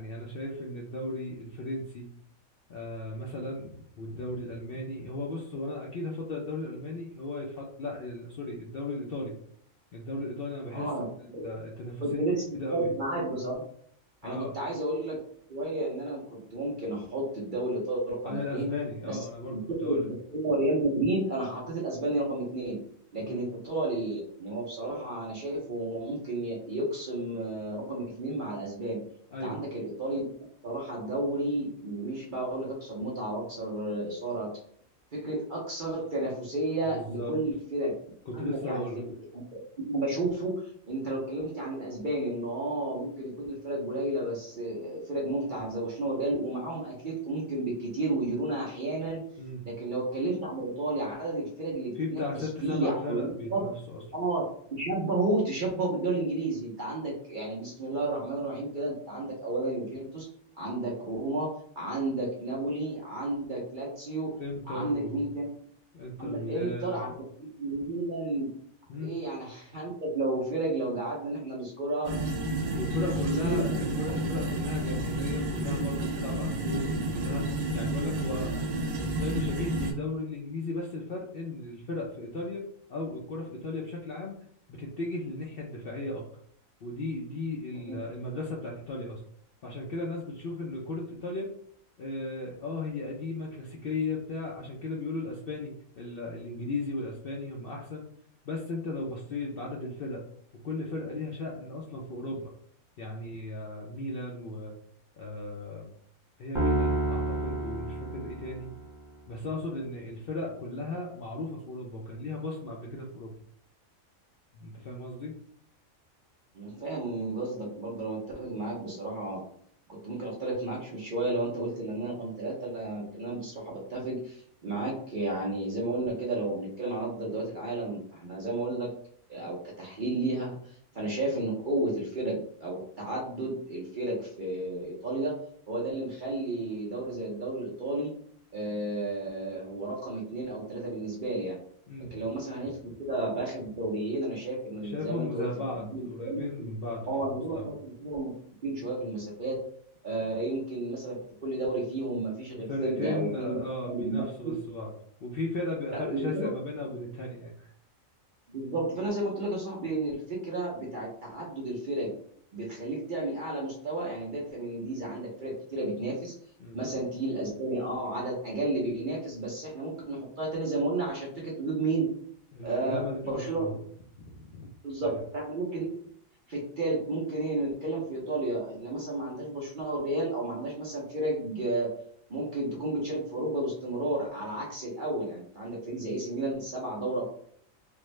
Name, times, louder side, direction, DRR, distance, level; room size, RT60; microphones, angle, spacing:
voice 1, 0.0-2.1 2.7-9.3 9.9-12.1 12.5-12.9 14.2-14.5 18.2-20.1 23.2-23.5 29.3-29.6 36.9-37.3 38.3-39.0 49.4-49.6 51.9-54.0 64.3-65.3 65.9-67.1 68.9-69.1 72.8-78.7 78.9-84.4 84.7-86.2 86.8-89.2 89.6-91.5 92.0-98.0 98.4-100.2 100.6-102.5 103.0-104.7 105.2-105.9 106.4-108.7 109.3-113.3 114.5-115.3 141.9-142.2 144.7-147.7 152.7-154.9 155.2-157.7 166.6-166.8 172.5-173.7 174.2-174.7 175.0-175.2, left 2 dB, 60° left, -2 dB, 0.6 m, -36 dB
voice 2, 10.7-11.1 11.4-11.5 12.0-13.6 14.2-15.2 15.5-18.7 19.0-19.2 19.5-22.8 23.1-29.0 29.4-30.3 30.6-34.5 35.1-37.9 38.3-39.1 39.3-39.4 39.9-49.2 49.6-53.6 54.1-60.3 60.6-64.3 64.7-65.5 66.2-67.1 67.4-68.5 69.0-72.1 73.3-73.7 87.9-88.0 116.5-119.4 119.9-128.9 129.3-135.4 135.7-138.1 138.5-141.6 142.1-145.5 145.9-146.4 147.1-148.4 148.6-149.6 150.0-154.2 155.9-156.5 158.5-162.1 162.5-166.3 166.7-172.1 172.6-173.8 174.8-175.9 176.5-181.9 182.3-187.3, right 2 dB, 50° right, -3 dB, 0.7 m, -32 dB
sound 1, 72.0-79.9, right 1 dB, 85° right, 1.2 m, -30 dB
sound 2, 106.5-108.9, right 1 dB, ahead, 0.9 m, -29 dB
3.4 x 2.1 x 3.1 m, 0.63 s
omnidirectional pair, 1.5 m